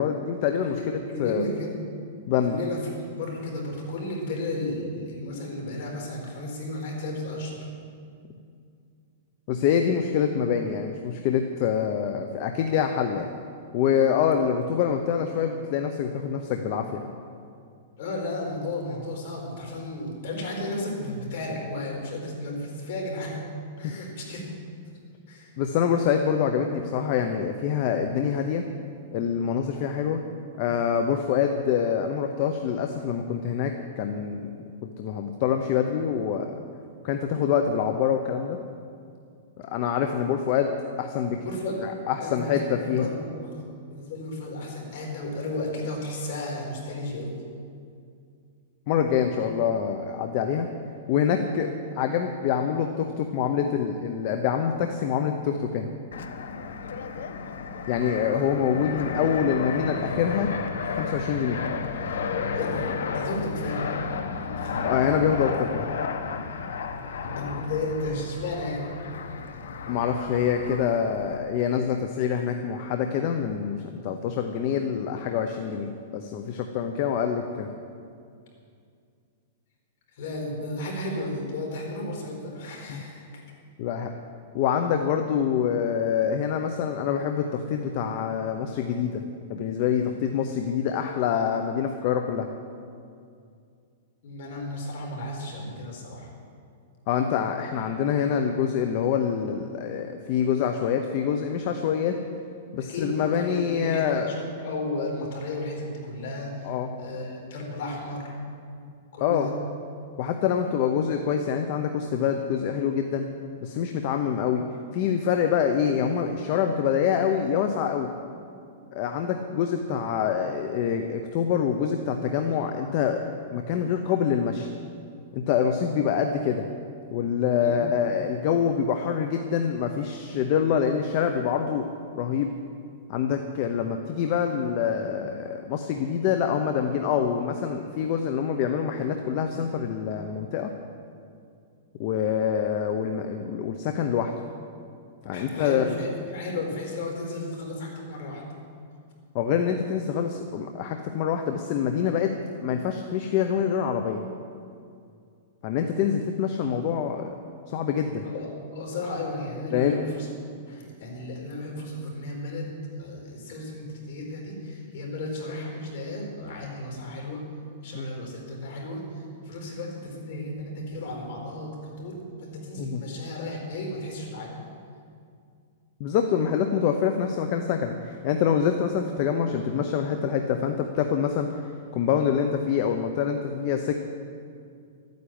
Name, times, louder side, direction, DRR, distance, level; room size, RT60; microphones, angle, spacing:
voice 1, 0.0-0.8 1.2-1.5 2.3-2.6 9.5-13.3 13.7-17.1 25.6-28.6 29.1-30.2 30.6-34.5 34.8-36.5 37.0-38.6 39.6-40.7 41.0-41.4 41.8-43.1 48.9-50.7 51.1-55.9 57.9-60.5 60.9-61.6 64.8-65.9 69.9-77.7 82.9-83.0 83.8-84.1 84.5-89.2 89.5-92.5 97.1-102.2 102.7-104.4 106.6-106.9 109.2-109.5 110.2-113.3 113.6-114.6 114.9-118.1 118.9-124.7 125.3-126.7 127.1-131.8 132.1-132.5 133.1-140.7 142.0-144.3 145.2-146.0 149.3-152.3 152.6-154.2 155.6-157.3 157.7-158.2 159.7-160.1 167.9-168.1 172.8-173.0 176.0-181.7 181.9-183.9, left 8 dB, 45° left, 5 dB, 0.9 m, -25 dB
voice 2, 0.6-1.8 2.4-7.6 18.0-23.4 23.8-24.6 25.3-25.6 41.4-41.9 42.2-43.5 43.8-47.4 58.3-58.4 62.5-63.8 64.6-64.8 67.2-68.9 80.2-83.3 94.2-96.3 102.9-106.7 107.0-108.3 109.1-109.5 127.6-127.8 145.3-148.4 158.2-160.3 160.5-162.7 163.0-167.4 167.8-174.6, left 2 dB, 60° left, 0 dB, 4.3 m, -33 dB
Fixed-wing aircraft airplane, 56.1-71.4, left 5 dB, 90° left, 1.0 m, -32 dB
13.0 x 9.4 x 8.9 m, 2.3 s
supercardioid pair, 155°, 0 cm